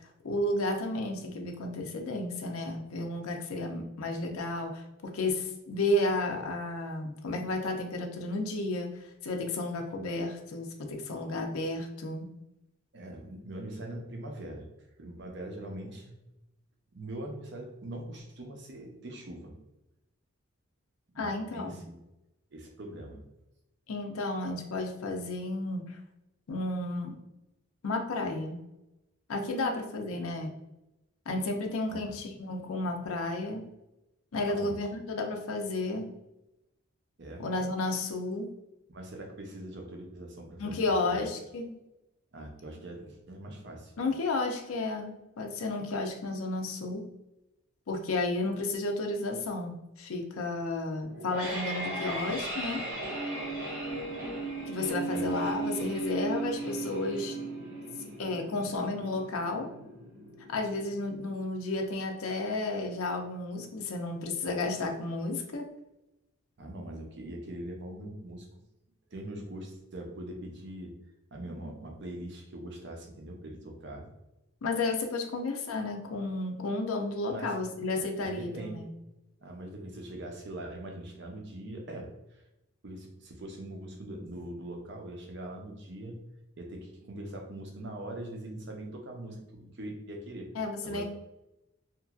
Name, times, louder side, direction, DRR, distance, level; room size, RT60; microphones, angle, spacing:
voice 1, 0.2-8.9 9.2-12.3 21.2-21.8 23.9-26.0 26.5-27.2 27.8-28.6 29.3-30.5 31.3-33.7 34.3-36.1 37.4-38.5 40.6-41.8 44.0-47.1 47.9-52.9 54.7-57.4 58.2-59.7 60.5-65.7 74.6-78.9 90.6-91.0, left 2 dB, 85° left, 3 dB, 0.5 m, -32 dB
voice 2, 12.9-14.7 15.0-16.2 16.9-19.5 21.1-22.0 22.5-23.2 30.1-30.2 31.9-32.1 34.5-34.8 37.2-37.5 38.9-41.2 42.3-43.9 55.1-55.3 66.6-68.6 69.1-70.9 71.3-74.1 77.3-77.6 77.9-78.8 79.4-82.4 82.8-86.3 86.6-90.5 90.8-91.0, right 1 dB, 55° right, 2 dB, 0.6 m, -42 dB
sound 1, 51.0-62.0, right 2 dB, 70° right, 0.9 m, -37 dB
2.9 x 2.5 x 2.4 m, 0.93 s
head